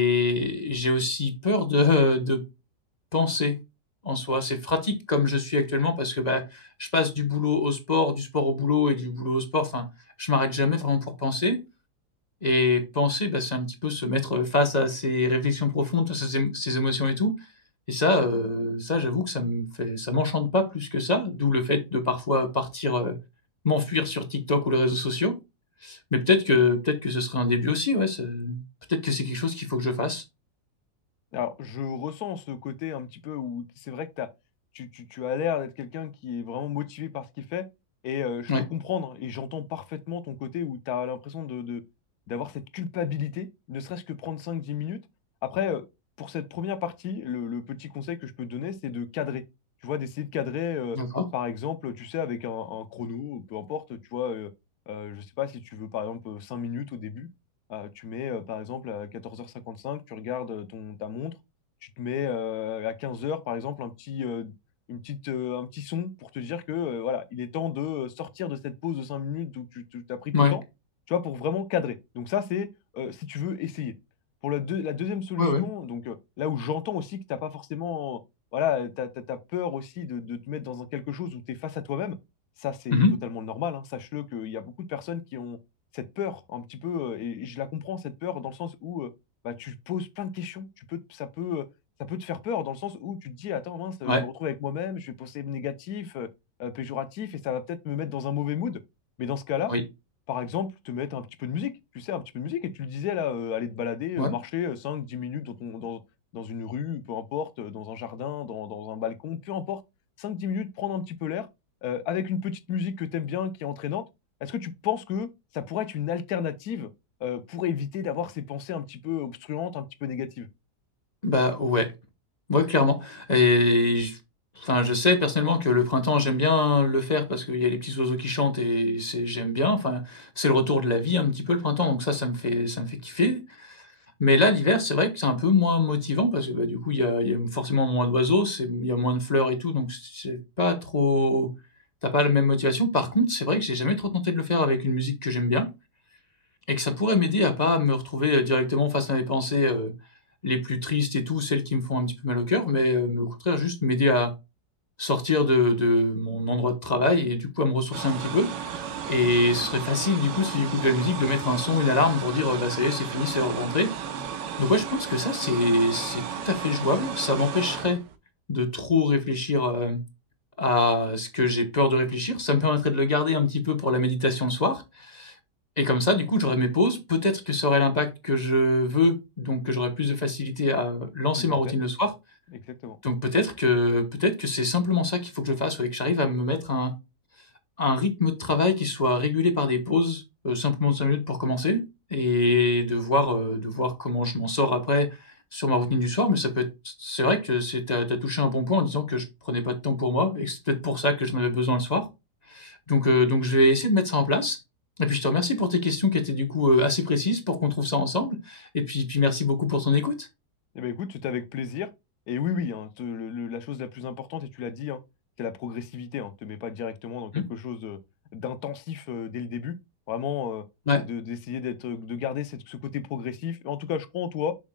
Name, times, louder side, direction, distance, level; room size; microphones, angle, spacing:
voice 1, 0.0-2.4 3.1-3.6 4.0-9.8 10.2-11.6 12.4-17.3 17.9-23.1 23.6-25.4 25.8-28.6 28.9-30.2 38.5-38.6 50.9-51.3 70.3-70.5 75.4-75.6 82.9-83.1 94.1-94.2 99.7-99.8 104.2-104.3 121.2-121.9 122.5-124.2 124.6-133.9 134.2-141.5 142.0-145.7 146.7-149.9 150.4-154.3 155.0-158.8 159.1-163.9 164.6-168.0 168.5-170.0 170.6-175.3 175.8-182.1 183.0-186.9 187.8-195.2 195.5-202.1 202.5-204.6 205.0-210.3 217.3-217.4 220.9-221.0, left 3 dB, 30° left, 1.0 m, -24 dB
voice 2, 31.3-34.3 34.7-37.7 38.0-41.8 42.3-45.0 45.4-45.8 46.2-49.4 49.8-51.0 51.3-54.5 54.9-57.3 57.7-61.3 61.8-64.5 64.9-70.6 71.1-72.7 72.9-73.9 74.4-78.2 78.5-82.2 82.6-85.6 85.9-89.1 89.4-91.7 92.0-96.3 96.6-98.8 99.2-99.7 100.3-106.0 106.3-109.8 110.2-111.5 111.8-114.0 114.4-116.9 117.2-120.5 181.4-181.7 182.5-183.0 210.7-211.9 212.3-215.0 215.4-218.0 218.3-219.8 220.1-220.7 220.9-224.5, left 8 dB, 65° left, 1.2 m, -32 dB
Mann auf kleiner Toilette, 157.9-168.1, right 8 dB, 90° right, 1.6 m, -34 dB
7.0 x 6.3 x 2.2 m
omnidirectional pair, 1.8 m